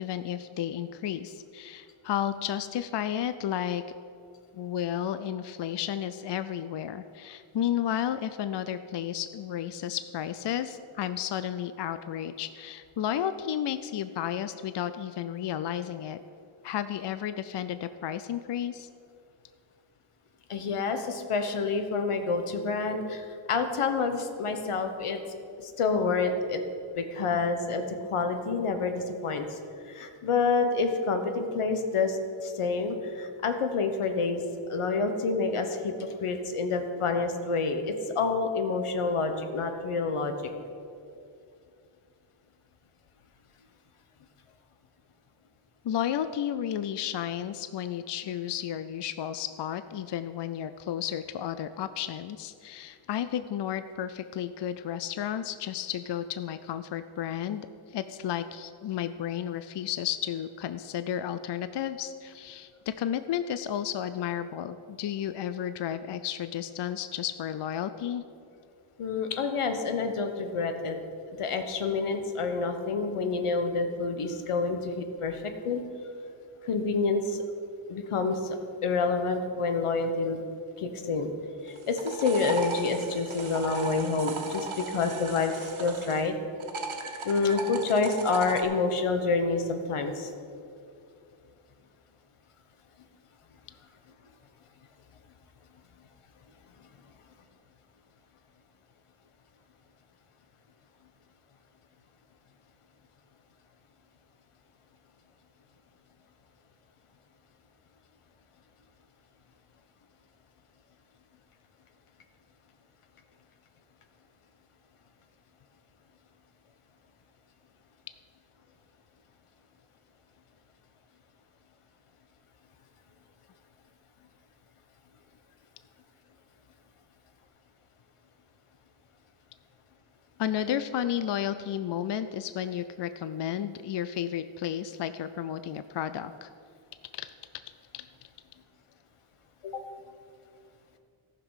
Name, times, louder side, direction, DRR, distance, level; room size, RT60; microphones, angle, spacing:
voice 1, 0.0-3.8 4.5-16.2 16.6-18.9 45.8-68.2 130.4-136.5 137.1-137.3 137.9-138.1, left 10 dB, 60° left, 11 dB, 0.5 m, -32 dB
voice 2, 20.5-25.2 25.6-26.6 26.9-29.6 29.8-34.4 34.7-40.3 69.0-71.0 71.3-75.8 76.6-77.4 77.9-78.6 78.8-80.4 80.8-81.3 81.6-86.3 87.2-90.3 139.6-139.8, left 4 dB, 90° left, 6 dB, 1.1 m, -28 dB
sound 1, 81.7-86.3 86.6-88.6, right 4 dB, 70° right, 1.4 m, -37 dB
14.0 x 6.0 x 6.3 m, 2.5 s
wide cardioid pair, 90°, 50 cm